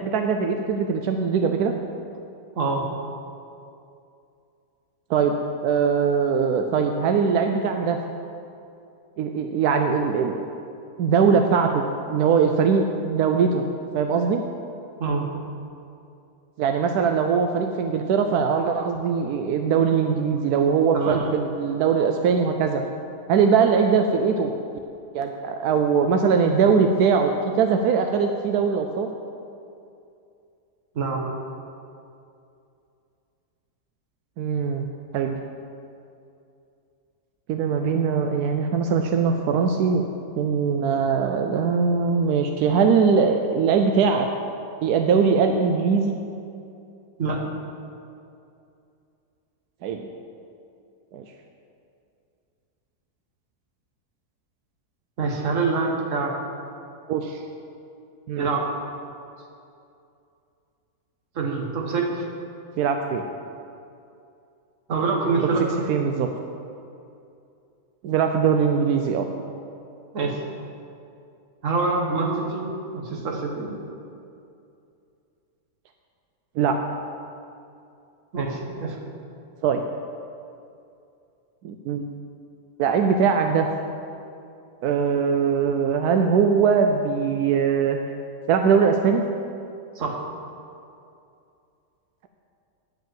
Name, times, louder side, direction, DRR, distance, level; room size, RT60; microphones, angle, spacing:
voice 1, 0.0-1.7 5.1-5.4 5.6-8.0 9.2-10.5 11.0-11.8 12.1-13.6 13.9-14.4 16.6-22.8 23.3-24.5 25.1-29.1 34.4-34.8 35.1-35.4 37.5-40.1 40.4-44.3 44.8-46.2 49.8-50.1 51.1-51.2 57.1-57.4 58.3-58.5 62.8-63.2 65.9-66.3 68.0-69.3 76.6-76.8 79.6-79.8 81.6-82.0 82.8-83.7 84.8-88.0 88.5-89.2, right 6 dB, 85° right, 5 dB, 1.1 m, -21 dB
voice 2, 2.6-2.9 15.0-15.3 20.9-21.3 30.9-31.3 47.2-47.5 55.2-56.3 58.4-58.7 61.3-62.2 64.9-65.7 70.1-70.4 71.6-72.7 72.9-73.7 78.3-79.0 90.0-90.3, right 4 dB, 55° right, 0 dB, 1.6 m, -25 dB
10.5 x 4.9 x 7.6 m, 2.6 s
omnidirectional pair, 1.6 m